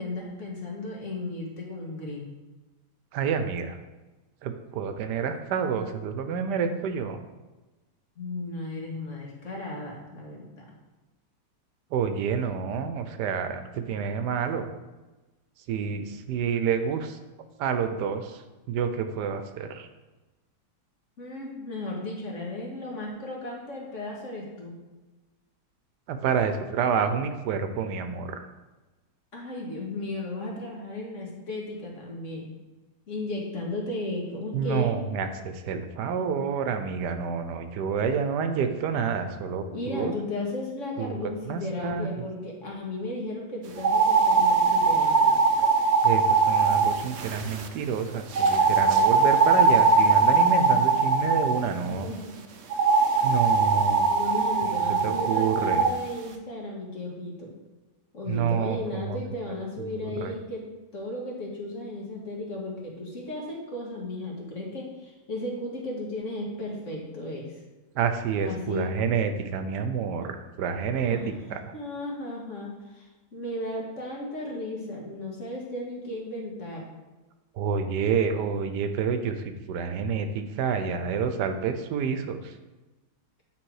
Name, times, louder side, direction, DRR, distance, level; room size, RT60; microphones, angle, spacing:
voice 1, 0.0-2.3 8.2-10.6 21.2-24.7 29.3-32.5 33.1-35.1 39.7-45.4 51.6-52.3 54.1-57.5 58.1-60.6 60.9-67.6 68.4-68.9 70.1-70.3 71.0-76.8, left 2 dB, 50° left, -2 dB, 1.7 m, -35 dB
voice 2, 3.1-3.8 4.4-7.2 11.9-14.7 15.7-17.2 17.6-18.4 18.7-19.9 26.1-28.4 34.5-40.1 41.0-42.1 46.0-52.1 53.2-54.2 55.0-55.9 58.3-59.2 59.8-60.3 67.9-71.7 77.6-82.5, right 6 dB, 80° right, 8 dB, 1.2 m, -28 dB
sound 1, 43.8-47.7 48.3-51.6 52.7-55.9, right 4 dB, 60° right, 0.7 m, -21 dB
8.9 x 3.8 x 4.7 m, 1.2 s
omnidirectional pair, 1.8 m